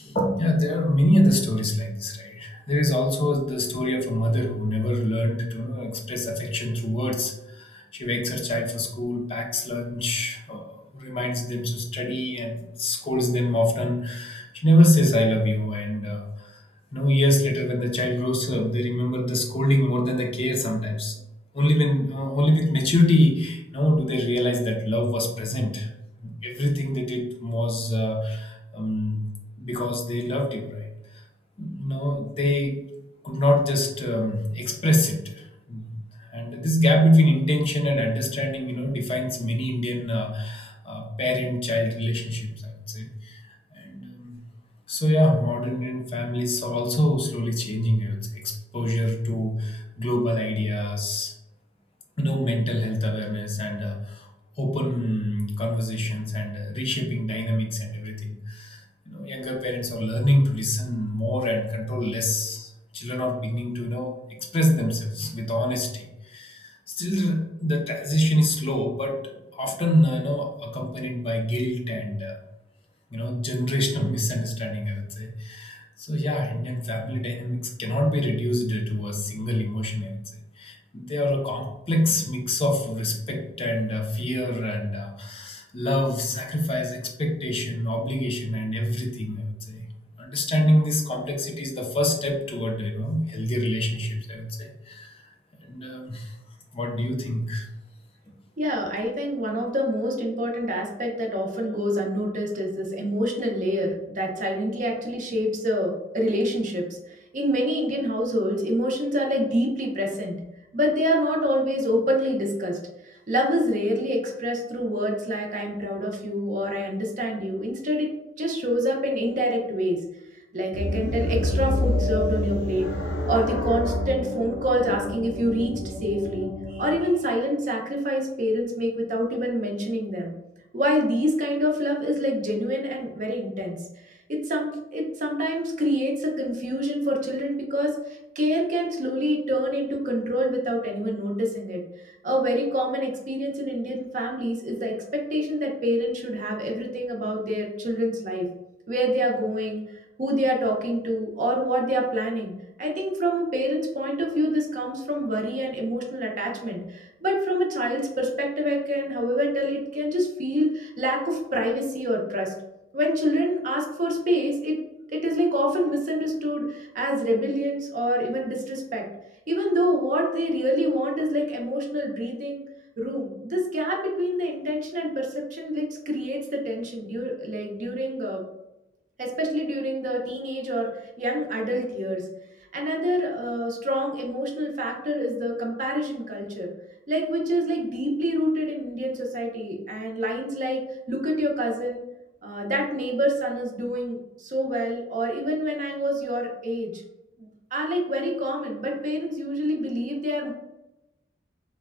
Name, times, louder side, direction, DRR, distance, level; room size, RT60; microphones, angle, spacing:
voice 1, 0.0-16.6 16.9-21.1 21.5-25.9 26.2-29.3 29.6-31.3 31.6-32.8 33.2-43.4 43.7-44.4 44.9-51.3 52.2-54.3 54.6-72.4 73.1-80.2 80.6-89.8 90.2-95.2 95.6-96.4 96.7-97.7 98.3-98.4, left 1 dB, 30° left, 2 dB, 0.4 m, -25 dB
voice 2, 98.6-110.3 110.7-118.1 118.4-120.0 120.3-122.9 123.3-130.3 130.7-133.8 134.0-148.5 148.9-149.8 150.2-152.5 152.8-162.5 162.9-164.8 165.1-169.1 169.5-172.6 173.0-178.4 179.2-180.9 181.2-182.3 182.7-186.7 187.1-190.8 191.1-192.0 192.4-196.9 197.4-200.5, equal, 45° right, 1 dB, 0.5 m, -26 dB
sound 1, 120.7-127.0, left 1 dB, 85° left, 0.5 m, -27 dB
3.3 x 2.1 x 2.4 m, 0.92 s
head